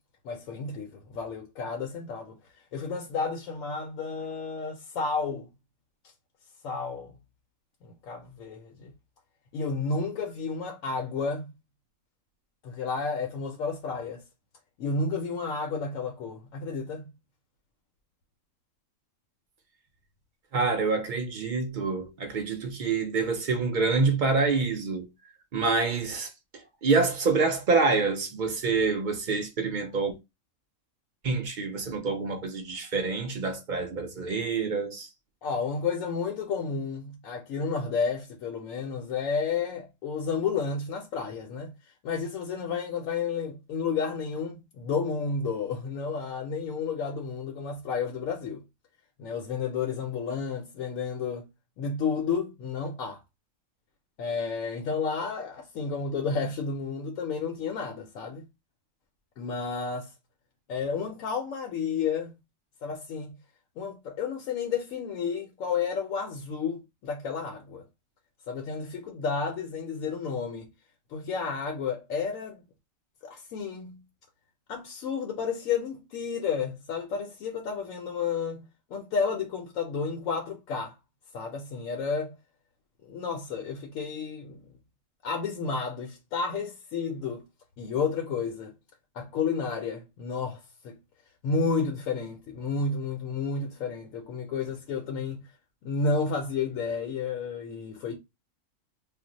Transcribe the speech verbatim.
Mas foi incrível, valeu cada centavo. Eu fui pra uma cidade chamada Sal, Sal, em Cabo Verde. E eu nunca vi uma água, porque lá é famoso pelas praias. E eu nunca vi uma água daquela cor. Acredita? Cara, eu acredito, acredito que deva ser um grande paraíso, mas e as- sobre as praias? Você você experimentou, gente, você notou alguma coisa de diferente das praias brasileiras? Ó, uma coisa muito comum aqui no Nordeste, pelo menos, é os ambulantes nas praias, né? Mas isso você não vai encontrar em, em lugar nenhum do mundo. Não há nenhum lugar do mundo como as praias do Brasil. Né? Os vendedores ambulantes vendendo de tudo, não há. É, então lá, assim como todo o resto do mundo, também não tinha nada, sabe? Mas é uma calmaria, sabe assim? Uma, eu não sei nem definir qual era o azul daquela água. Sabe, eu tenho dificuldades em dizer o nome, porque a água era assim, absurda, parecia mentira, sabe? Parecia que eu tava vendo uma, uma tela de computador em quatro K, sabe? Assim, era. Nossa, eu fiquei abismado, estarrecido. E outra coisa, a culinária. Nossa, muito diferente. Muito, muito, muito diferente. Eu comi coisas que eu também não fazia ideia e foi.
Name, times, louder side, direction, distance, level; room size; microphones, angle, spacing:
voice 1, 0.2-2.4 2.7-5.5 6.6-7.1 7.8-8.9 9.5-11.5 12.6-14.2 14.8-17.1 35.4-41.7 42.0-48.6 49.2-51.5 51.8-53.2 54.2-58.5 59.4-60.1 60.7-62.3 62.8-63.3 63.8-67.8 68.5-70.7 71.1-72.6 73.2-74.0 74.7-80.9 81.3-82.3 83.0-84.7 85.2-87.4 87.8-88.7 89.1-91.0 91.4-95.5 95.8-98.1, left 5 dB, 80° left, 1.0 m, -31 dB
voice 2, 20.5-25.1 25.5-26.3 26.8-30.1 31.2-35.1, right 4 dB, 55° right, 0.5 m, -26 dB
2.4 x 2.0 x 3.8 m
omnidirectional pair, 1.4 m